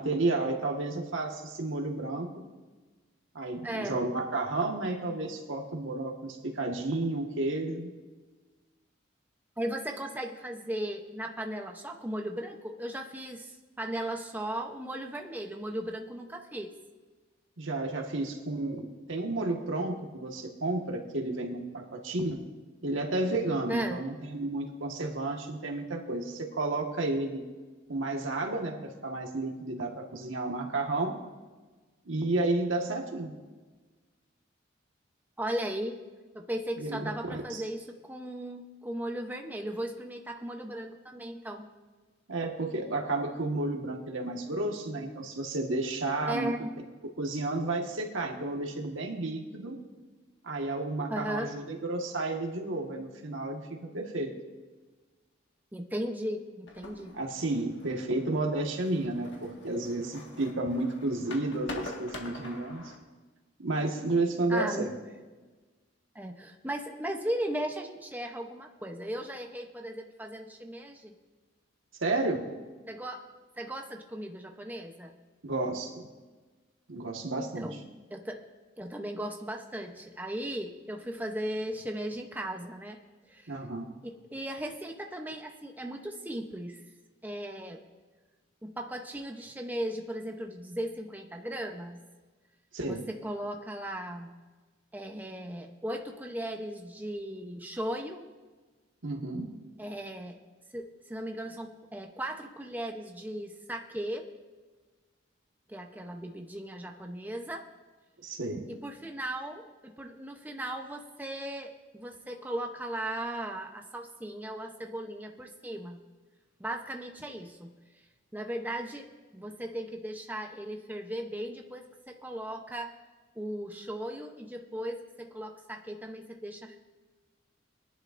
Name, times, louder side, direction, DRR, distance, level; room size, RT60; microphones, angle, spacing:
voice 1, 0.0-2.3 3.3-7.9 17.6-22.4 22.8-27.5 27.9-31.2 32.0-33.3 36.8-37.1 37.5-37.6 42.3-46.5 47.2-49.8 50.4-54.3 57.1-62.9 63.6-64.9 72.0-72.4 75.4-76.0 76.9-77.7 83.5-83.9 92.7-93.0 99.0-99.5 108.2-108.6, right 2 dB, 85° right, 1 dB, 1.6 m, -32 dB
voice 2, 3.6-4.0 9.6-16.7 23.7-24.0 35.4-36.0 36.3-41.7 46.3-46.7 51.1-51.5 55.7-57.1 64.5-64.9 66.1-71.1 72.9-73.3 73.6-75.2 77.4-77.8 78.1-78.4 78.8-83.0 83.3-83.5 84.0-86.8 87.2-87.8 88.6-92.0 92.9-94.3 94.9-98.2 99.8-100.4 100.7-104.3 105.7-107.7 108.7-116.0 116.6-117.7 118.3-123.0 123.4-126.8, right 1 dB, 10° right, 3 dB, 0.7 m, -37 dB
sound 1, 56.7-63.0, left 2 dB, 65° left, 1.7 m, -45 dB
21.0 x 11.0 x 2.6 m, 1.3 s
head